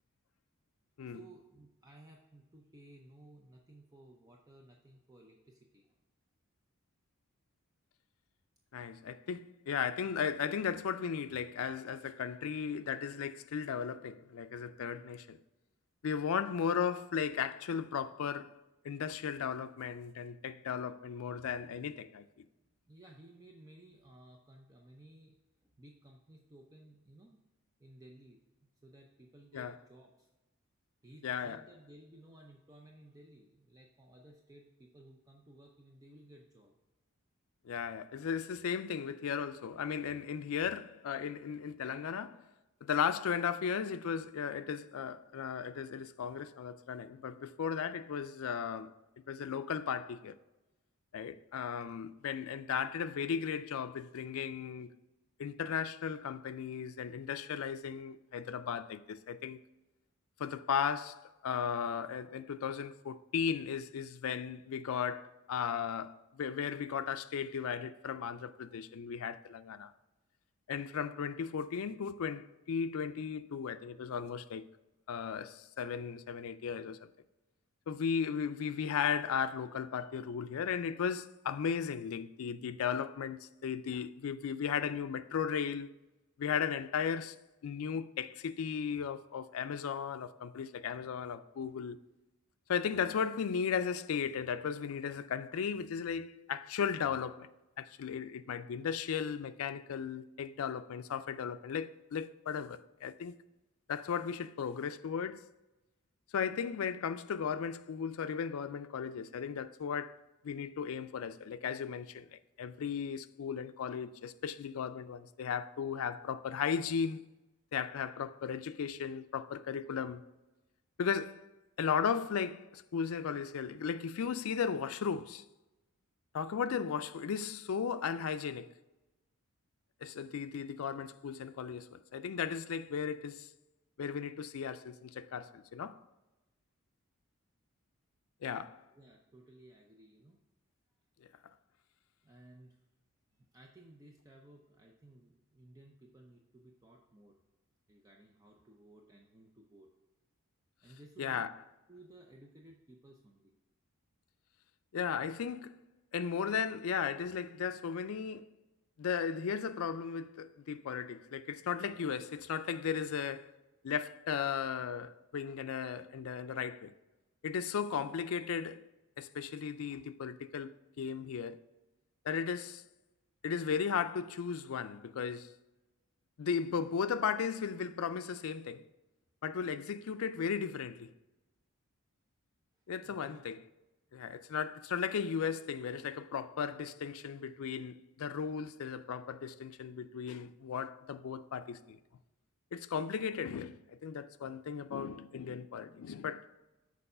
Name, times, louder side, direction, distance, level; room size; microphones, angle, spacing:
voice 1, 1.1-5.9 22.9-25.4 25.6-27.4 27.8-28.4 28.8-30.3 31.0-36.7 138.9-140.4 142.2-142.8 143.4-147.4 147.9-149.9 150.8-151.5 151.9-153.5 182.7-183.5, right 1 dB, 15° right, 0.6 m, -58 dB
voice 2, 8.7-15.4 16.0-22.2 29.5-29.7 31.2-31.6 37.6-42.5 42.8-48.9 49.3-50.4 51.1-54.9 55.4-59.6 60.4-69.9 70.7-74.7 75.1-77.1 77.9-85.9 86.4-87.4 87.6-92.0 92.7-97.5 97.8-103.3 103.9-105.4 106.3-110.2 110.4-117.3 117.7-120.2 121.0-121.5 121.8-125.4 126.3-128.7 130.0-133.5 134.0-136.0 138.4-138.8 151.2-151.5 154.9-155.8 156.1-158.4 159.0-163.5 163.8-166.9 167.4-168.9 169.2-171.6 172.2-172.8 173.4-175.5 176.4-178.9 179.4-181.1 182.9-183.6 184.1-192.0 192.7-196.5, left 7 dB, 75° left, 0.4 m, -36 dB
6.7 x 4.7 x 5.4 m
head